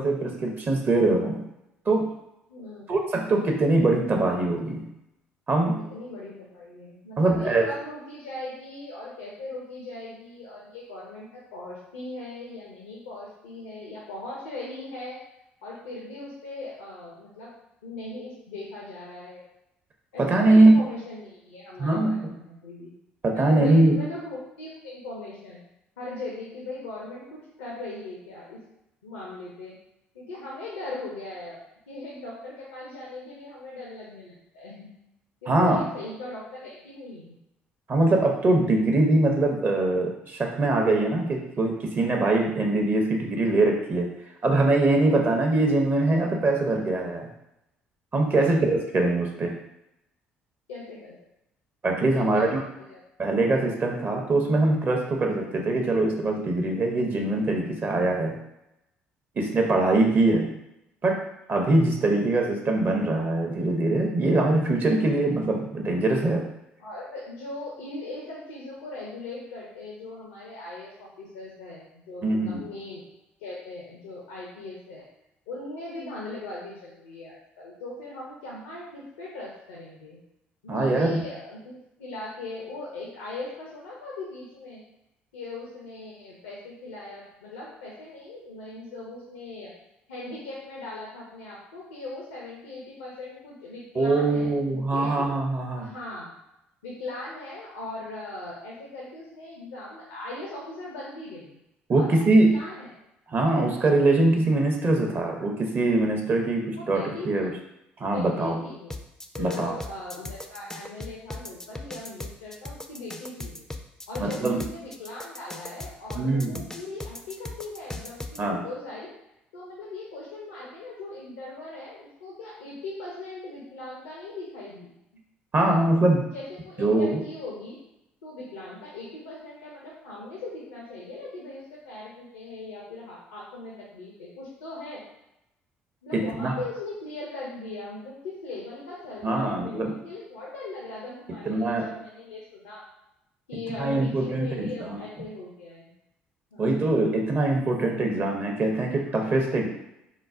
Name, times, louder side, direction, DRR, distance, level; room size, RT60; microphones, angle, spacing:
voice 1, 0.0-1.4 1.9-2.1 2.9-4.9 5.5-5.9 7.2-7.7 20.2-20.8 21.8-22.3 23.2-23.9 35.5-35.9 37.9-44.1 44.4-47.3 48.1-49.6 51.8-52.6 53.2-58.4 59.4-60.5 61.0-61.2 61.5-66.5 72.2-72.6 80.7-81.2 93.9-95.9 101.9-102.6 103.3-107.5 108.0-108.6 109.4-109.7 114.2-114.6 116.1-116.5 118.4-118.6 125.5-126.3 126.8-127.2 136.1-136.5 139.2-139.9 141.5-141.9 143.8-145.0 146.6-149.7, right 2 dB, 35° right, 2 dB, 0.6 m, -22 dB
voice 2, 2.5-2.8 5.9-15.2 15.6-17.5 17.8-19.4 20.1-22.9 23.3-25.6 26.0-28.6 29.0-29.7 30.1-31.6 31.9-34.9 35.4-37.3 48.3-48.9 50.7-51.2 52.1-53.0 66.8-73.1 73.4-75.0 75.5-80.2 80.6-84.8 85.3-89.7 90.1-95.1 95.8-96.3 96.8-101.6 101.9-102.9 106.8-107.5 108.1-109.0 109.3-113.7 114.1-119.1 119.5-124.9 125.7-125.8 126.3-127.8 128.2-135.0 136.0-142.8 143.5-145.9 146.5-147.0, left 2 dB, 80° left, -4 dB, 0.5 m, -39 dB
sound 1, 108.9-118.4, left 2 dB, 10° left, 0.3 m, -38 dB
3.9 x 2.0 x 2.4 m, 0.86 s
hypercardioid pair, 50°, 6 cm